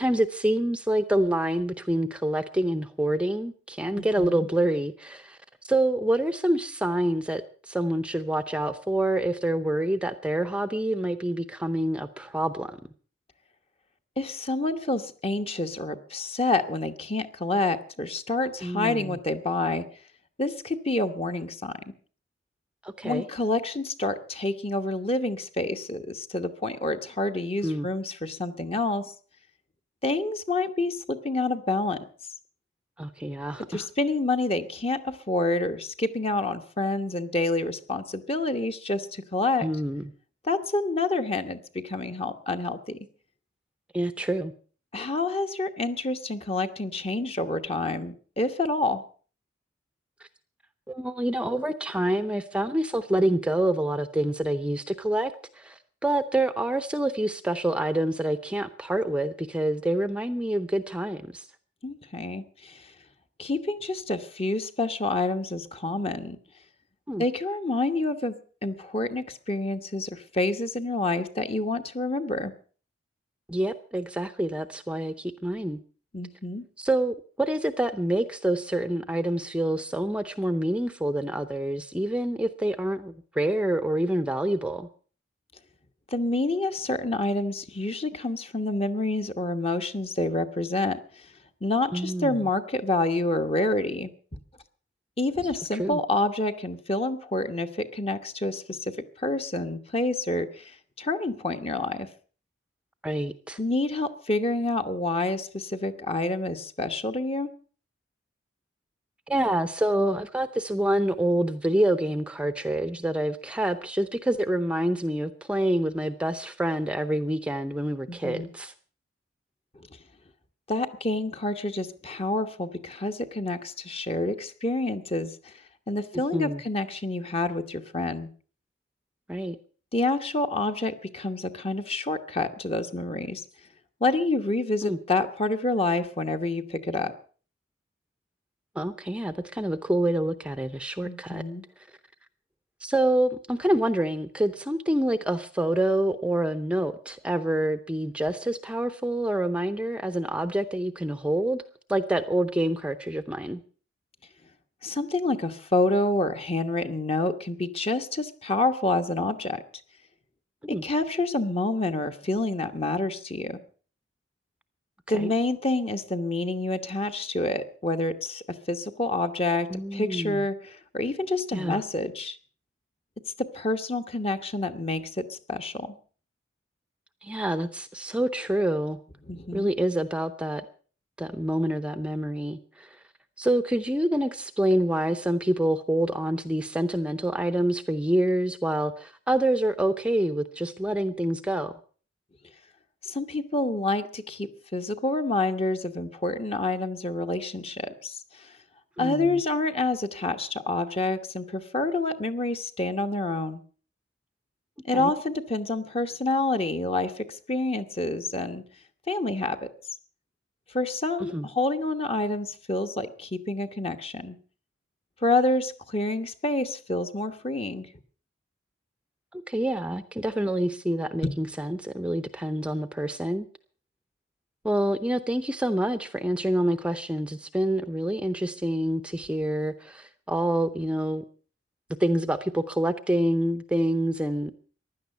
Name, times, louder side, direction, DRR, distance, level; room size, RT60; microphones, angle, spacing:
voice 1, 0.0-5.4 5.6-12.8 18.6-19.2 22.8-23.3 27.6-27.9 33.0-33.8 39.6-40.1 43.9-44.5 50.9-61.5 67.1-67.2 73.5-75.8 76.8-84.9 91.9-92.5 95.8-96.0 103.0-103.6 109.3-118.7 126.3-126.6 129.3-129.6 134.8-135.0 138.8-141.4 142.8-151.6 151.9-153.6 160.6-160.8 165.1-165.3 169.7-170.4 171.5-171.8 177.2-179.0 179.5-180.6 181.2-183.0 183.4-191.7 199.0-199.4 204.9-205.1 211.3-211.5 219.3-223.5 224.6-231.2 232.0-234.5, right 1 dB, 5° right, 11 dB, 0.7 m, -27 dB
voice 2, 4.0-4.5 14.2-19.8 20.4-21.7 23.0-29.1 30.0-32.0 33.7-39.7 40.4-43.0 44.9-49.0 61.8-62.9 63.4-66.4 67.2-68.4 68.6-72.5 76.1-76.6 86.1-91.3 91.6-94.1 95.2-102.1 103.6-107.5 118.1-118.5 119.7-119.9 120.7-125.5 125.9-128.3 129.9-133.4 134.0-137.1 141.0-141.6 154.8-159.6 160.8-163.6 165.1-172.4 173.4-175.9 179.3-179.7 193.0-198.5 199.0-203.6 204.8-208.6 209.1-209.7 210.7-214.4 215.2-217.9 221.2-221.3, left 2 dB, 35° left, 8 dB, 1.1 m, -28 dB
16.0 x 11.5 x 6.7 m, 0.42 s
head